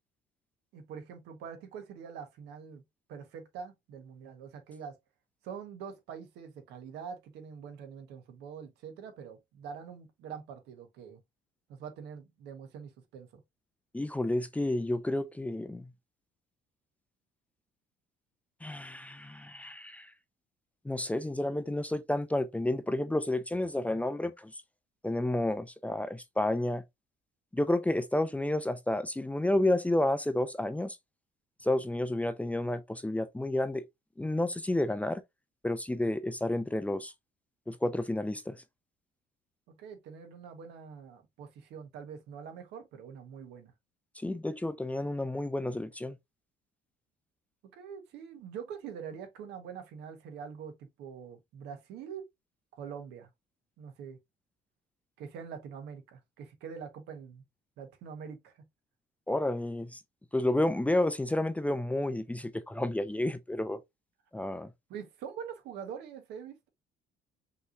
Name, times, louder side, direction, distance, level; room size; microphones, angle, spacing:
voice 1, 0.7-2.8 3.1-5.0 5.4-11.2 11.7-13.4 39.7-43.7 47.7-52.3 52.7-53.3 53.8-54.2 55.2-57.4 57.8-58.6 64.9-66.7, right 7 dB, 85° right, 1.3 m, -44 dB
voice 2, 13.9-15.9 18.6-20.1 20.8-24.6 25.0-26.8 27.5-31.0 31.6-33.9 34.2-35.2 35.6-37.1 37.7-38.6 44.2-46.2 59.3-60.0 60.3-63.8 64.3-64.7, left 1 dB, 10° left, 0.5 m, -30 dB
5.6 x 3.0 x 2.6 m
cardioid pair, 110°, 17 cm